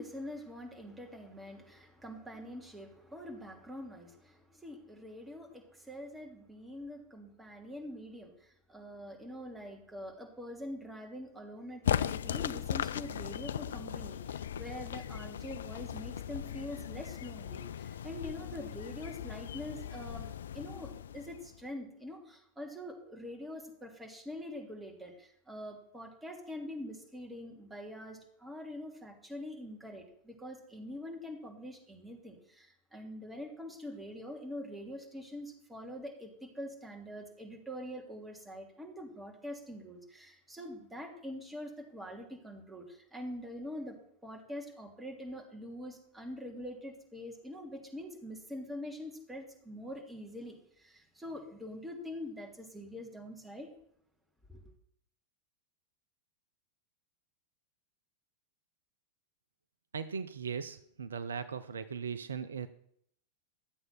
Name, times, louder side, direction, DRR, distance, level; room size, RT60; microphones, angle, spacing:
voice 1, 0.0-44.0 44.2-53.7 54.5-54.6, left 1 dB, 5° right, 0 dB, 2.8 m, -44 dB
sound 1, 11.8-21.7, left 9 dB, 65° left, 0.3 m, -38 dB
voice 2, 59.9-62.7, right 6 dB, 70° right, 13 dB, 0.6 m, -38 dB
12.5 x 7.8 x 5.9 m, 0.69 s
figure-of-eight pair, 90°, 0 cm